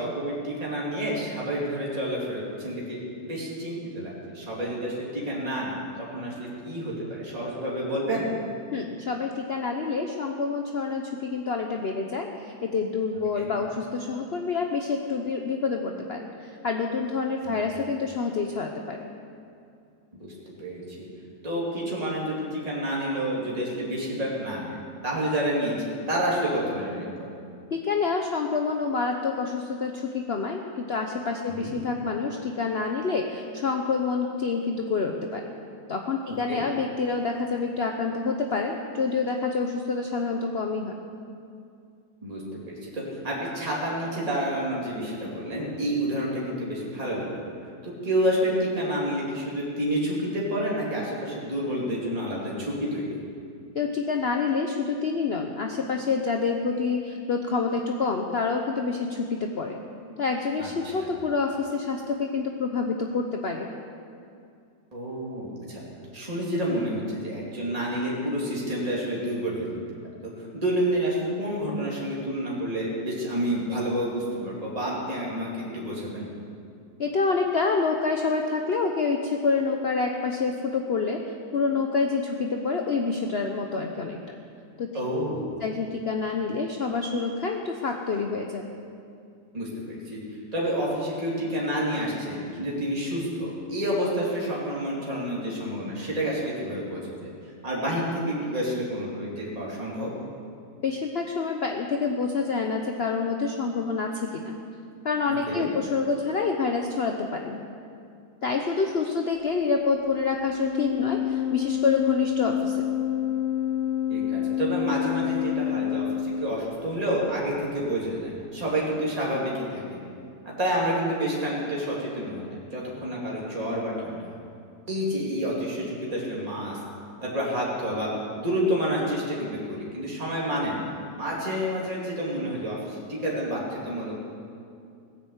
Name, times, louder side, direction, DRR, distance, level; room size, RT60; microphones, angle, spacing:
voice 1, 0.0-8.3 13.3-13.5 17.4-17.7 20.1-20.3 20.6-20.8 21.4-25.7 26.1-27.3 31.5-31.7 36.5-36.6 42.2-47.5 47.8-53.1 60.6-61.2 64.9-69.7 70.5-75.5 75.7-76.3 84.9-85.5 89.5-90.2 90.5-97.3 97.6-100.2 105.3-105.7 114.1-120.0 120.4-124.4 124.9-126.8 127.2-128.1 128.4-134.2, equal, 20° right, -5 dB, 3.0 m, -29 dB
voice 2, 8.7-19.0 27.7-35.5 35.9-41.0 53.7-59.8 60.2-63.7 77.0-81.2 81.5-84.2 84.8-84.9 85.6-88.7 100.8-104.6 105.0-107.6 108.4-112.9, left 4 dB, 45° left, 3 dB, 1.0 m, -27 dB
Organ, 110.2-116.8, left 11 dB, 30° left, 3.0 m, -28 dB
17.0 x 10.0 x 8.1 m, 2.4 s
omnidirectional pair, 1.8 m